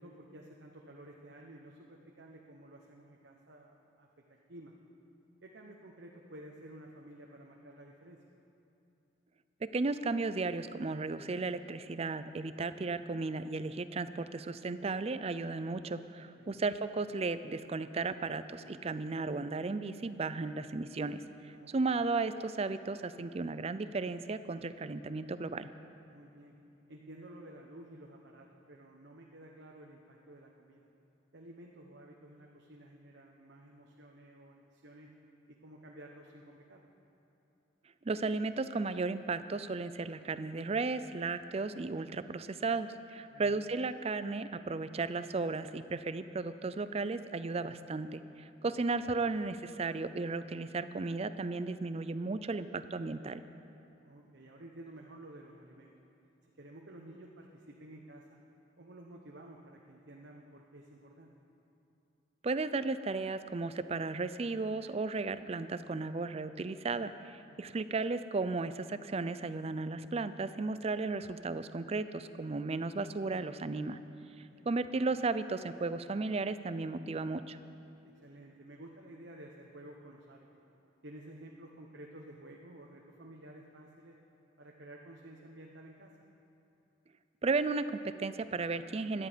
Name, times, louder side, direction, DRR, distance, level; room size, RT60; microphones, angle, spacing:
voice 1, 0.0-4.7 5.4-8.2 16.4-16.6 21.5-21.7 26.1-26.5 26.9-30.9 31.3-35.1 35.5-36.9 43.3-43.7 48.7-48.8 54.0-55.9 56.6-58.4 58.8-61.3 67.5-67.6 74.4-74.7 78.0-80.5 81.0-84.2 84.6-86.1, right 1 dB, 65° right, 0 dB, 1.0 m, -52 dB
voice 2, 9.6-21.2 21.7-25.7 38.0-53.4 62.4-74.0 74.4-77.6 87.4-89.3, right 3 dB, 35° right, 12 dB, 0.4 m, -35 dB
17.5 x 11.5 x 5.1 m, 2.9 s
head